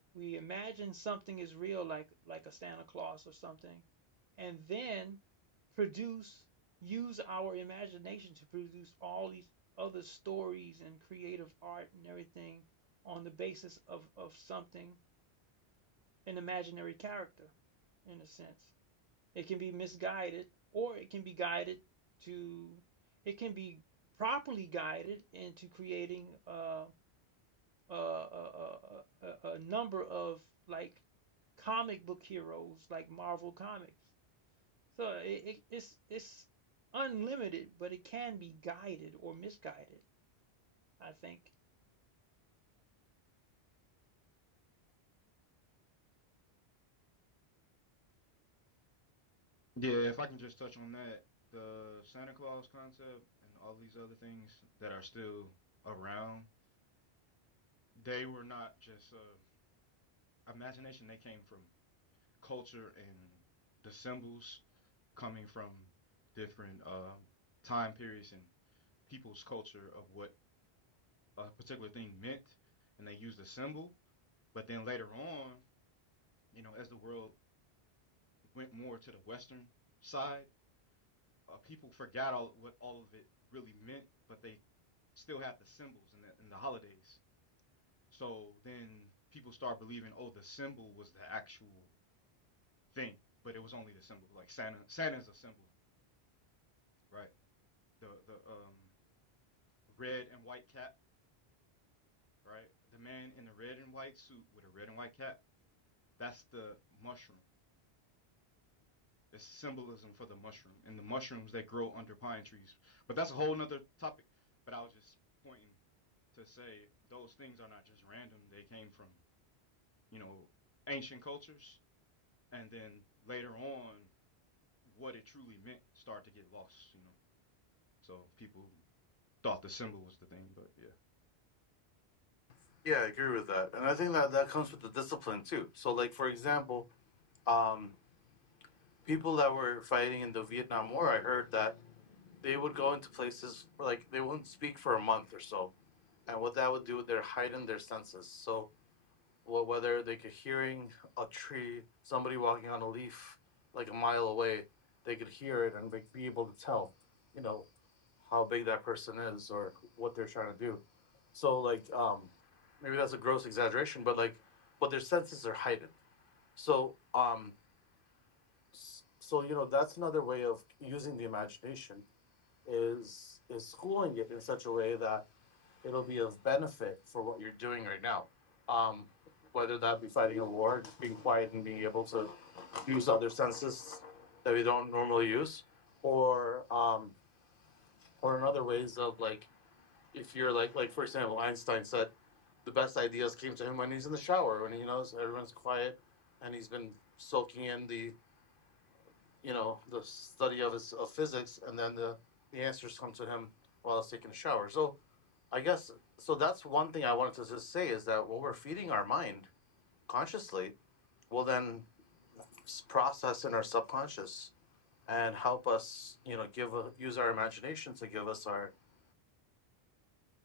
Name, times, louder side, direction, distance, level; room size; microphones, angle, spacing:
voice 1, 0.1-3.8 4.4-5.2 5.7-6.4 6.8-9.5 9.8-12.6 13.0-15.0 16.3-17.5 18.1-18.7 19.3-20.5 20.7-21.8 22.2-22.8 23.3-23.8 24.2-26.9 27.9-30.9 31.6-33.9 35.0-36.4 36.9-40.0 41.0-41.4, right 5 dB, 55° right, 0.5 m, -42 dB
voice 2, 49.8-51.2 51.5-55.5 55.8-56.5 58.0-59.4 60.5-61.7 62.4-63.4 63.8-64.6 65.2-65.9 66.3-67.2 67.6-68.5 69.1-70.3 71.4-72.5 73.0-73.9 74.5-75.6 76.5-77.3 78.5-79.7 80.0-80.4 81.5-83.2 83.5-84.0 84.4-84.6 85.2-87.2 88.1-91.9 92.9-93.2 93.4-95.7 97.1-97.3 98.0-98.9 100.0-100.9 102.4-105.3 106.2-107.4 109.3-114.1 114.7-115.1 115.4-115.7 116.3-119.2 120.1-120.5 120.9-121.8 122.5-124.1 124.9-127.1 128.0-128.8 129.4-130.9, left 1 dB, 15° left, 0.6 m, -45 dB
voice 3, 132.8-136.8 137.5-137.9 139.1-141.8 142.2-145.7 146.3-148.6 149.5-153.3 153.7-154.6 155.0-156.9 157.3-157.6 158.3-159.7 160.0-160.8 161.3-162.3 162.8-164.3 164.8-165.8 166.6-167.5 168.7-172.0 172.7-175.2 175.8-178.3 178.7-179.1 179.5-185.6 186.0-187.1 188.0-189.4 190.1-192.1 192.7-195.9 196.4-196.9 197.2-198.1 199.4-202.2 202.5-203.5 203.8-204.9 205.5-209.4 210.1-210.7 211.3-211.8 212.3-214.5 215.1-218.7, left 5 dB, 60° left, 0.8 m, -35 dB
4.4 x 3.3 x 2.2 m
omnidirectional pair, 1.1 m